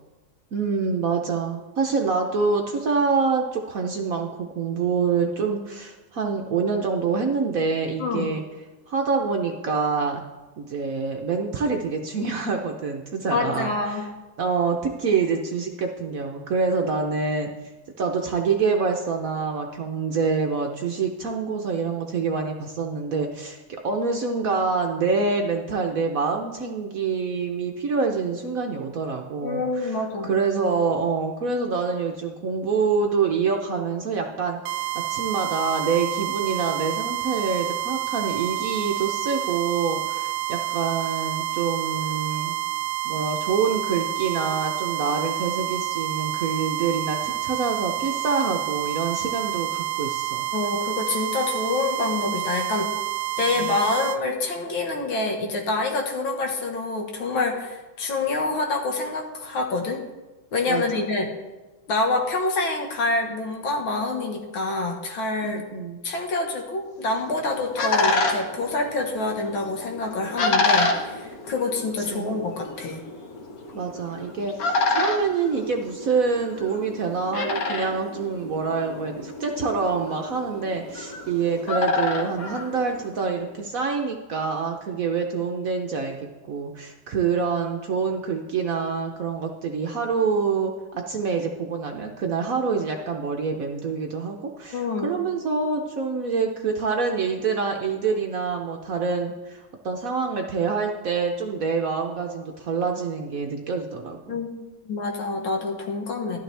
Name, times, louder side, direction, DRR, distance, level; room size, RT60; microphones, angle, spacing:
voice 1, 0.5-8.4 8.9-10.2 10.6-14.0 14.4-17.5 18.0-29.9 30.2-34.6 34.9-42.5 43.0-50.5 53.6-53.7 60.7-61.0 65.4-66.0 72.1-72.3 73.7-104.4, right 5 dB, 60° right, 2 dB, 0.9 m, -26 dB
voice 2, 8.0-8.3 13.3-14.1 29.4-30.3 50.5-52.9 53.4-60.0 60.5-61.3 61.9-65.6 66.0-73.0 94.7-95.2 104.3-106.4, left 3 dB, 75° left, 2 dB, 2.1 m, -27 dB
sound 1, 34.7-54.2, right 15 dB, 80° right, 1.3 m, -28 dB
sound 2, 67.1-83.4, left 3 dB, 50° left, 1.5 m, -28 dB
12.5 x 12.0 x 3.4 m, 1.2 s
omnidirectional pair, 2.2 m